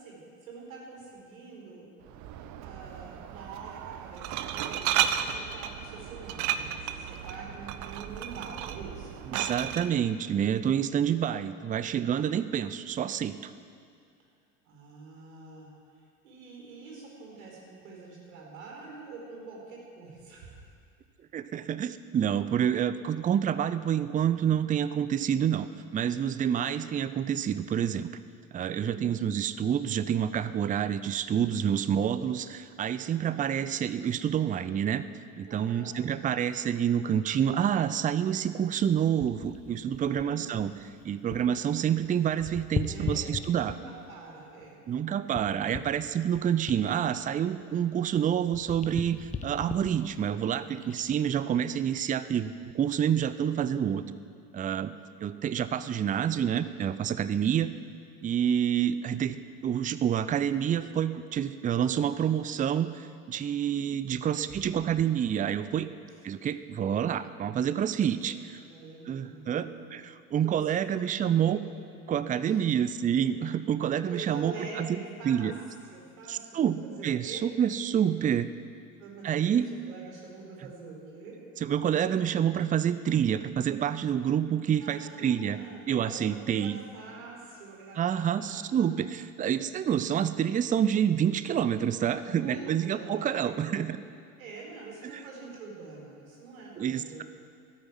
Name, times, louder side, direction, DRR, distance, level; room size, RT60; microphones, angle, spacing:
voice 1, 0.0-1.9 2.6-9.2 14.6-20.7 28.7-29.1 33.1-33.5 35.5-35.9 40.0-40.6 42.9-44.8 64.3-64.8 66.1-66.2 68.0-68.1 68.7-69.8 70.4-71.8 72.0-72.8 73.9-75.5 75.9-77.4 79.0-81.4 84.8-89.0 92.1-93.8 94.4-97.2, right 4 dB, 65° right, -2 dB, 4.7 m, -45 dB
Glass, 2.1-9.9, right 10 dB, 40° right, 0.9 m, -33 dB
voice 2, 9.3-13.5 21.3-28.1 28.5-35.0 35.4-40.7 41.0-43.7 44.9-54.0 54.5-54.9 55.2-57.7 58.2-65.9 66.2-68.4 69.1-71.6 72.1-75.0 75.2-75.5 76.3-78.5 79.2-79.6 81.6-85.6 85.9-86.7 88.0-94.0 95.0-95.2 96.8-97.2, right 9 dB, 20° right, 14 dB, 0.6 m, -28 dB
sound 1, 38.9-41.6 41.9-44.1 44.6-48.2 48.4-51.2 51.8-52.0, left 5 dB, 15° left, 1.1 m, -39 dB
14.0 x 9.8 x 9.9 m, 2.3 s
figure-of-eight pair, 70°, 43 cm